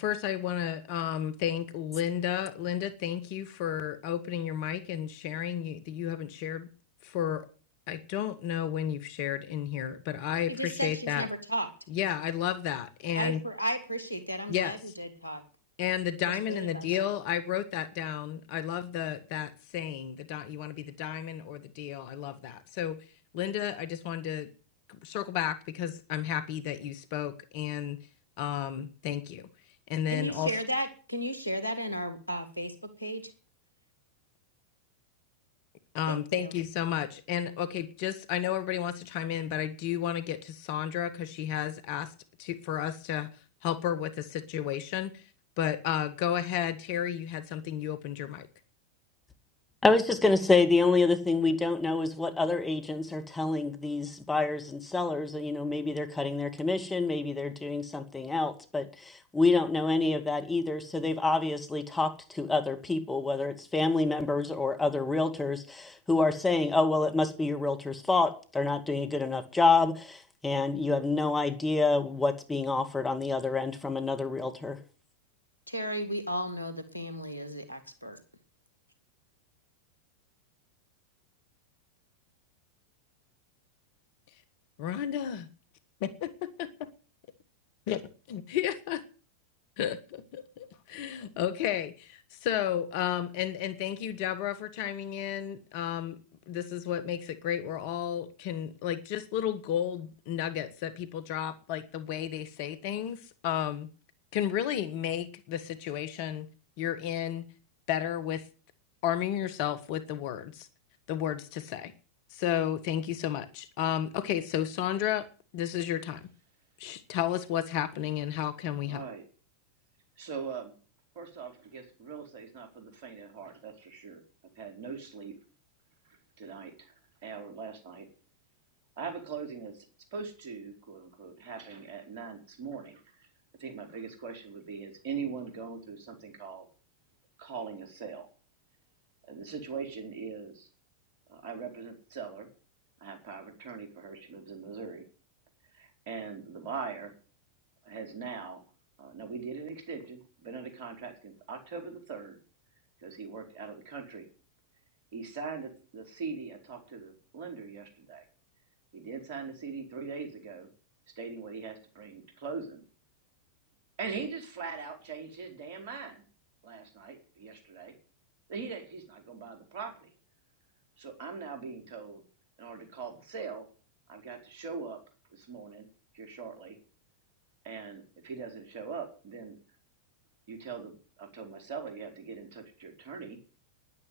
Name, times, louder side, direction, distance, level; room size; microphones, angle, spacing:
voice 1, 0.0-6.7 7.0-7.5 7.9-11.3 11.9-13.4 14.5-14.8 15.8-23.0 23.3-24.5 24.9-28.0 28.4-29.5 29.9-30.5 35.9-42.1 42.4-43.3 43.6-45.2 45.6-48.5 84.8-85.5 86.6-86.7 87.9-88.0 88.3-89.0 89.8-96.2 96.5-103.9 104.3-106.5 106.8-107.4 107.9-108.4 109.0-110.7 111.1-111.9 112.3-115.3 115.5-116.2 116.8-119.0, left 10 dB, 45° left, 1.4 m, -32 dB
voice 2, 10.5-11.7 13.1-15.4 16.3-17.0 30.1-33.3 36.1-36.5 75.7-78.2, equal, 85° left, 1.8 m, -34 dB
voice 3, 49.8-74.8, left 3 dB, 10° left, 2.4 m, -27 dB
voice 4, 118.8-119.2 120.2-120.7 121.1-124.2 124.5-125.3 126.0-126.9 127.2-128.1 129.0-129.8 130.1-133.3 133.6-136.7 137.4-138.3 139.3-140.7 141.3-142.5 143.0-145.0 145.7-147.1 147.8-148.6 149.0-152.4 153.0-154.3 155.1-158.2 158.9-160.7 161.2-162.8 164.0-166.2 166.6-167.9 168.5-170.1 171.0-172.2 172.6-173.7 174.1-175.0 175.3-175.9 176.1-176.8 177.6-179.6 180.5-180.9 181.2-183.4, right 5 dB, 50° right, 4.6 m, -41 dB
10.5 x 9.9 x 9.7 m
figure-of-eight pair, 90°, 0 cm